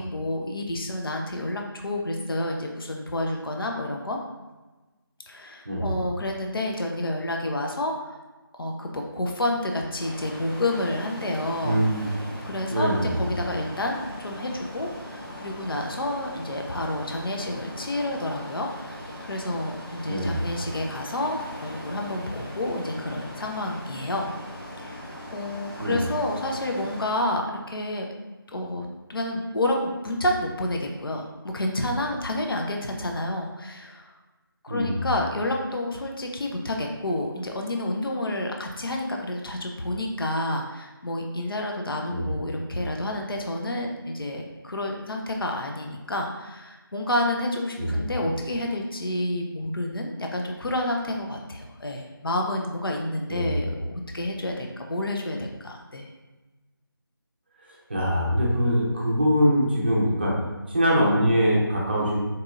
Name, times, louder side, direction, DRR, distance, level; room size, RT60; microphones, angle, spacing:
voice 1, 0.0-4.2 5.3-8.1 8.6-11.8 12.4-24.3 24.8-28.1 28.5-34.1 34.6-56.1, left 1 dB, 70° left, 2 dB, 0.5 m, -29 dB
sound 1, 10.0-27.1, equal, 85° left, 1.2 m, -39 dB
voice 2, 11.6-12.1 12.7-13.3 20.1-20.5 25.8-26.0 34.7-35.1 42.1-42.4 47.8-48.0 53.3-53.7 57.9-60.3 60.7-62.2, equal, 25° right, -4 dB, 0.6 m, -23 dB
4.0 x 2.7 x 2.4 m, 1.2 s
figure-of-eight pair, 165°, 13 cm